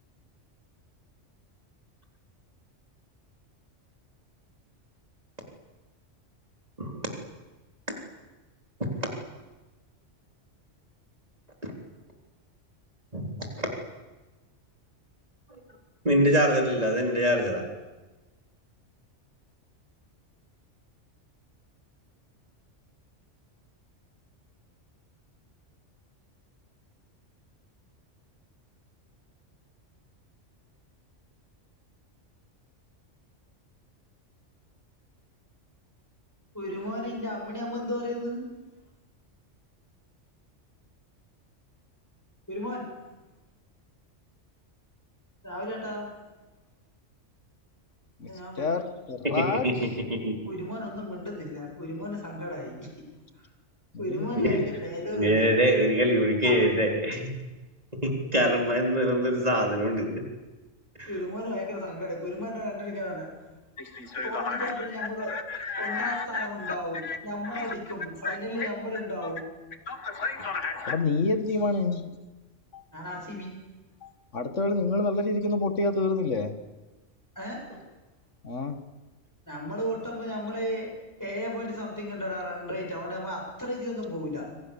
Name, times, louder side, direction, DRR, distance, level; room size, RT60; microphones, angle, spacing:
voice 1, 6.8-7.1 9.0-9.1 11.6-11.7 13.1-13.3 13.6-13.7 16.0-17.6 49.6-49.7 50.1-50.4 54.4-54.6 55.1-57.3 58.0-60.1 61.0-61.1, equal, 30° right, 1 dB, 4.0 m, -24 dB
voice 2, 36.5-38.5 42.5-42.9 45.4-46.2 48.2-48.6 50.5-52.9 54.0-55.6 56.4-56.9 59.3-59.4 61.1-63.3 64.2-65.3 65.8-69.4 71.5-71.6 72.9-73.6 77.3-77.8 79.5-80.9 81.2-84.5, left 1 dB, 15° left, -1 dB, 8.0 m, -34 dB
voice 3, 48.6-49.7 53.9-54.6 63.8-66.8 67.0-67.2 67.4-67.7 68.2-68.7 69.2-69.3 69.9-72.1 72.7-72.9 74.0-76.6 78.4-78.8, left 3 dB, 80° left, 8 dB, 2.1 m, -29 dB
27.0 x 26.0 x 7.1 m, 1.2 s
omnidirectional pair, 1.2 m